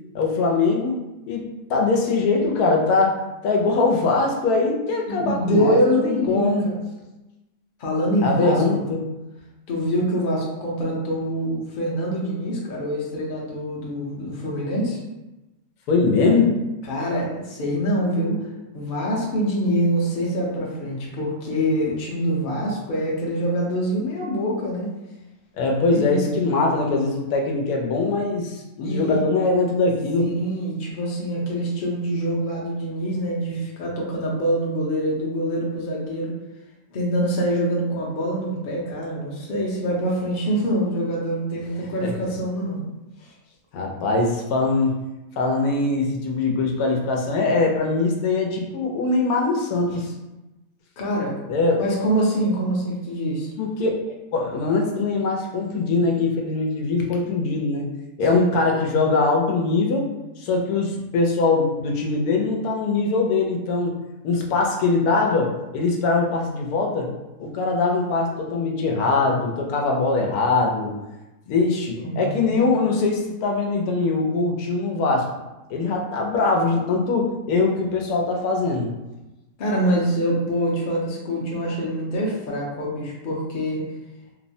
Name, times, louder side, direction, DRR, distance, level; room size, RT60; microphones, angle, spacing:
voice 1, 0.1-6.7 8.2-9.0 15.9-16.6 25.6-30.3 42.0-42.2 43.7-45.0 45.4-50.1 51.5-51.8 53.6-57.9 58.2-63.9 64.2-67.1 67.4-71.0 71.5-75.3 75.7-78.9, left 3 dB, 90° left, 0 dB, 1.1 m, -22 dB
voice 2, 5.1-6.8 7.8-8.8 9.7-15.0 16.8-18.4 18.7-24.9 25.9-26.3 28.8-29.2 30.2-36.3 36.9-42.8 51.0-51.4 51.8-53.5 58.3-58.6 72.0-72.5 79.6-83.8, equal, 50° left, -4 dB, 0.6 m, -25 dB
3.0 x 2.0 x 2.6 m, 1.0 s
omnidirectional pair, 1.5 m